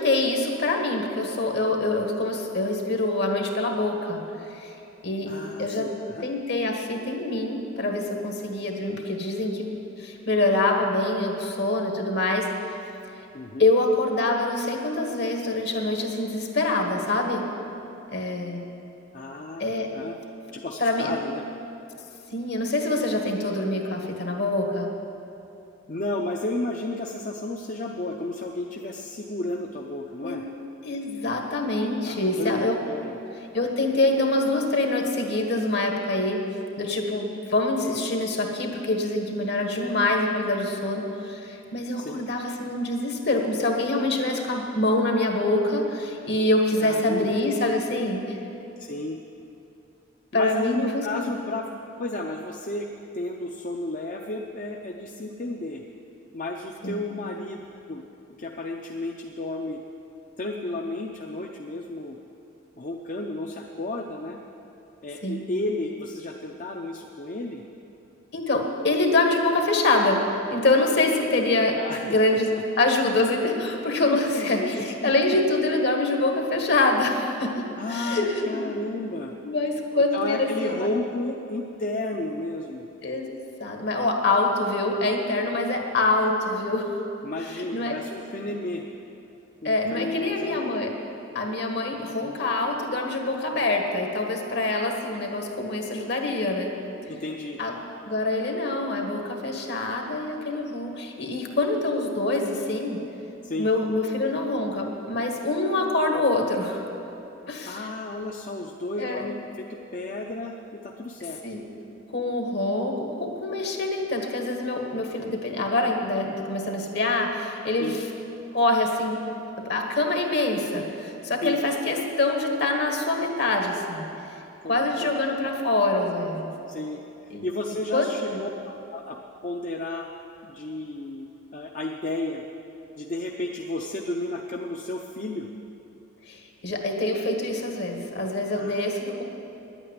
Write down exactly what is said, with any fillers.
ter isso pra mim, porque eu sou eu eu como eu respiro a noite pela boca. E eu já Ah, tentei a fita em mim pra ver se eu conseguia dormir, porque dizem que melhorava bem o sono e tudo mais. uhum. Eu acordava não sei quantas vezes durante a noite, assim, desesperada, sabe? Ah, tá. É, Tipo pra mim assustado, né? sim, eu não sei se você já tentou dormir com a fita na boca. Não, mas eu imagino que a sensação não seja boa, é como se alguém estivesse segurando a tua boca, não é? Exatamente. Se a eu eu tentei ainda umas duas, três noites seguidas, uma época aí, do tipo: "Vamos insistir nisso aqui, porque dizem que melhora demais a qualidade do sono", mas eu Sim. acordava, assim, num desespero, como se alguém realmente estivesse com a mão na minha boca e eu quisesse abrir, sabe assim? Sim. Mas Pra mim aí não no caso, funciona. pra... pois é, mas você tendo sono leve é, é de se entender. Mas o teu Sim. marido, que aparentemente dorme tranquilamente à noite, mesmo roncando, não se acorda, né? É, Sim. ele, vocês já tentaram isso com ele? Então, ele dorme de boca fechada, então eu não sei se teria grandes ajudas, entendeu? Porque eu não sei. Além de tudo, ele dorme de boca fechada. Ah, caramba! Mas quando Então é vira aquele assim, ronco interno mesmo. exato. Mas, ó, alto, viu? É interno, mas é alto, viu? Imagino, Não parece é, um fenemê é, não é que nem a minha internalizado. mãe. A minha mãe ronca alto e dorme de boca aberta. E talvez pra ela, assim, um negócio como esse ajudaria, né? Entendi. Agora ele não, é boca fechada e aquele ronco. E, e quando estão os dois, assim, meu, Sim. meu filho não ronca, mas um não acorda o outro. Ah, olha só, os dois dormem É, feito pedra e tá tudo certo. sim. Com o ronco, com, com mexer nem tanto, porque às vezes meu, meu filho, depende, agora ainda tá começando a esfriar, ele Sim, f- corre assim, a cama é imensa, só que ele faz sim, questão de estar na sua metade, assim, quase te jogando pra fora, às vezes. sim. E E, você e já quando. chegou a, a ponderar de, a, a ideia de de repente você dormir na cama do seu filho? Já, eu tenho feito isso às vezes. Às vezes eu desço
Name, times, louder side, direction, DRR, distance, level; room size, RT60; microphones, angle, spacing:
voice 1, 0.0-4.2 4.5-4.7 5.0-5.3 5.6-5.9 6.2-9.7 10.0-12.5 13.6-17.5 18.1-18.6 19.6-19.9 20.8-21.2 22.3-24.9 30.2-30.5 30.8-32.8 33.3-36.4 36.8-48.4 50.3-51.3 56.8-57.0 65.2-65.4 68.3-77.6 77.9-78.7 79.4-80.9 83.0-83.3 83.6-86.9 87.6-88.0 89.6-90.9 91.3-96.7 97.6-97.8 98.0-103.0 103.6-106.9 107.5-107.8 109.0-109.3 111.4-111.7 112.1-118.0 118.5-119.2 119.6-124.1 124.7-126.5 127.3-127.5 127.9-128.4 136.3-139.2, left 2 dB, 65° left, 3 dB, 1.6 m, -25 dB
voice 2, 5.2-6.2 13.3-13.7 19.1-19.6 19.9-20.2 20.5-21.4 25.9-30.4 32.1-33.2 42.0-42.2 46.8-47.3 48.8-49.2 50.3-51.7 52.0-52.9 53.1-55.8 56.3-58.0 58.4-59.8 60.4-62.2 62.8-64.4 65.0-67.6 71.8-72.4 74.0-75.1 77.8-79.3 80.1-82.9 87.2-88.8 89.6-90.6 97.1-97.6 103.4-103.7 107.7-109.6 109.9-111.4 117.8-118.0 121.4-121.6 124.6-125.1 126.7-127.0 127.3-129.2 129.4-130.1 130.4-132.4 133.0-135.5 138.5-138.9, left 2 dB, 45° left, 1 dB, 0.6 m, -32 dB
10.5 x 9.0 x 9.6 m, 2.9 s
head